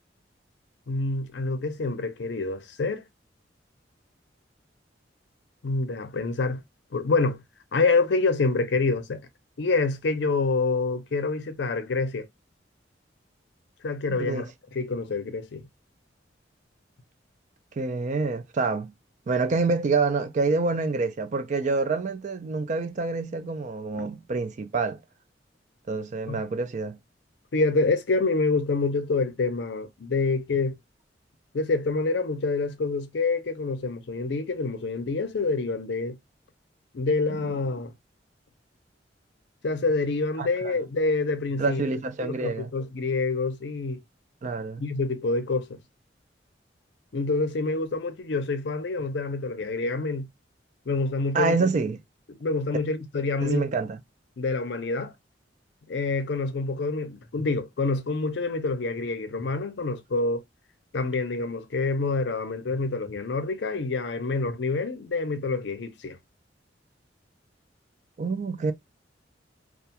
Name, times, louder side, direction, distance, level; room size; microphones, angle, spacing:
voice 1, 0.9-3.1 5.6-6.6 6.9-7.4 7.7-9.2 9.6-12.3 13.8-14.5 14.7-15.7 26.3-26.4 27.5-30.8 31.5-36.2 36.9-37.9 39.6-41.8 42.2-44.0 44.8-45.8 47.1-50.3 50.9-51.6 52.4-53.6 54.4-55.1 55.9-60.4 60.9-66.2, left 3 dB, 70° left, 0.5 m, -27 dB
voice 2, 14.1-14.5 17.8-18.9 19.3-25.0 25.9-27.0 37.3-37.5 40.4-40.5 41.6-42.7 44.4-44.8 51.3-52.0 53.4-54.0 68.2-68.7, right 4 dB, 40° right, 0.4 m, -27 dB
2.4 x 2.3 x 2.7 m
head